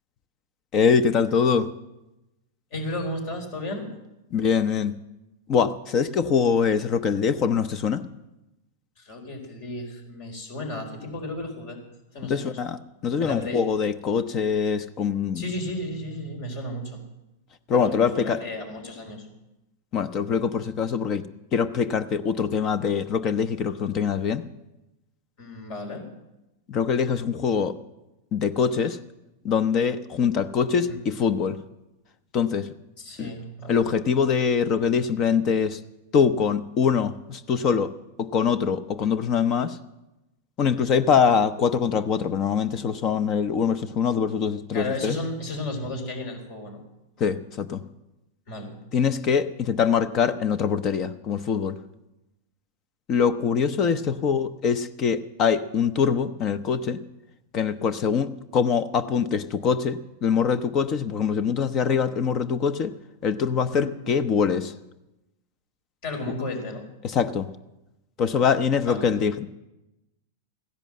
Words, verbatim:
Hey, ¿qué tal todo? Hey, bro, ¿cómo estás? ¿Todo bien? Bien, bien. Buah, ¿sabes qué juego es Rocket League? ¿O al menos te suena? Rocket League, me suena. Hace tiempo creo que lo jugué. Hace ¿No unos te años. suena, no te En suena la un Play. juego de coches Sí, con... sí, sí, sí, sí, sí, sí, sí, me suena mucho. Pero bueno, te lo Pero voy a fue explicar. hace muchos años. Bueno, te lo explico por si acaso porque quiero explicarte otro tema de Rocket League y creo que lo entiendas bien. Mm, vale. Rocket League es un juego de coches donde junta coches Mm, y fútbol. Entonces, el sí, el vale. objetivo de Rocket League simplemente es tú con uno, tú solo, o con otro, o con dos personas más. Bueno, incluso hay para cuatro contra cuatro, pero normalmente solo son el uno versus uno, dos versus dos, tres Claro, versus esos tres. son, esos son los modos que hay en el juego, ¿no? Sí, exacto. Vale. Tienes que intentar marcar en la otra portería, como el fútbol. Lo curioso de este juego es que hay un turbo en el coche, que en el cual según cómo apuntes tu coche, el morro de tu coche, si por ejemplo si apuntas hacia arriba el morro de tu coche, el turbo va a hacer que vueles. Claro, como un cohete, ¿no? Exacto. Por eso va, viene Rocket Vale. League.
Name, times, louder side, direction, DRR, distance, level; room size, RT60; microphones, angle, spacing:
voice 1, 0.7-1.7 4.3-4.9 5.5-8.0 12.3-15.4 17.7-18.4 19.9-21.2 21.5-24.5 26.7-27.8 28.3-29.0 29.4-31.6 32.3-32.7 33.2-33.3 33.7-35.8 36.1-37.9 38.2-39.8 40.6-45.2 47.2-47.8 48.9-51.8 53.1-57.0 57.5-62.9 63.2-64.7 67.0-67.5 68.2-69.5, left 6 dB, 40° left, 13 dB, 0.8 m, -23 dB
voice 2, 2.7-3.9 9.0-11.8 12.1-12.5 13.2-13.6 15.3-17.0 17.7-19.3 25.4-26.1 30.9-31.0 33.0-33.8 41.2-41.4 44.7-46.8 48.5-48.7 63.7-63.9 66.0-66.9 68.8-69.1, left 1 dB, 55° left, 4 dB, 4.3 m, -33 dB
15.5 x 10.5 x 7.6 m, 0.97 s
hypercardioid pair, 115°, 0 cm